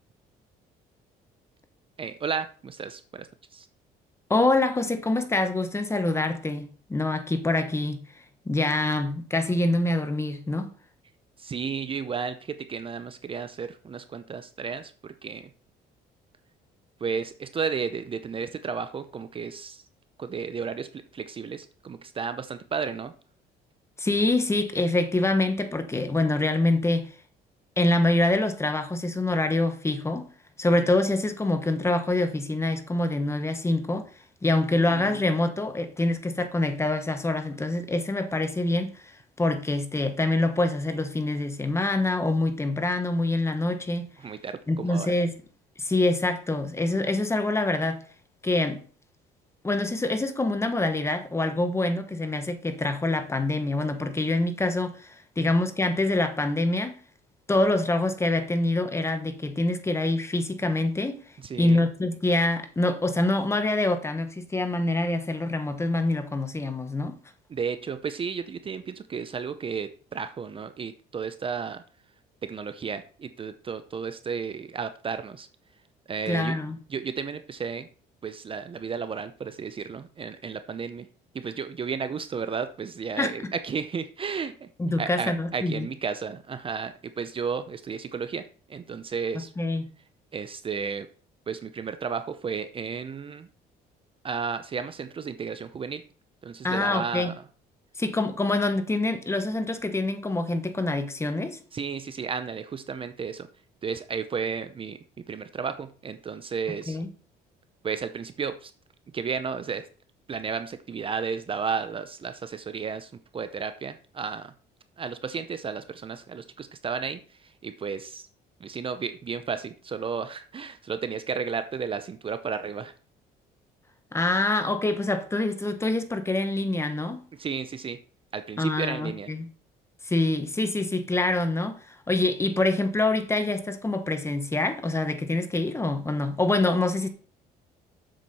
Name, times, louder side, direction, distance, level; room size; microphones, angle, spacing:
voice 1, 2.0-3.7 11.4-15.5 17.0-19.8 20.2-23.1 34.9-35.2 44.2-45.1 55.4-55.5 61.4-61.8 67.5-71.8 72.4-75.5 76.1-76.6 76.9-77.9 78.2-81.1 81.3-84.7 85.0-89.5 90.3-91.1 91.5-93.5 94.2-96.0 96.4-97.3 101.7-103.5 103.8-105.0 105.3-107.0 107.8-108.7 109.1-109.9 110.3-114.5 115.0-118.3 118.6-122.9 127.4-128.0 128.3-129.3, right 6 dB, 30° right, 0.7 m, -33 dB
voice 2, 4.3-8.0 8.4-10.7 24.0-27.1 27.8-30.3 30.6-34.1 34.4-44.1 44.7-45.3 45.8-48.0 48.4-48.8 49.6-57.0 57.5-61.2 61.6-67.2 76.3-76.8 83.2-83.3 84.8-85.9 89.3-89.9 96.6-97.3 98.0-101.6 106.9-107.1 124.1-127.3 128.6-129.5 130.0-137.1, left 2 dB, 15° left, 1.1 m, -25 dB
7.7 x 7.2 x 4.2 m
cardioid pair, 110°, 17 cm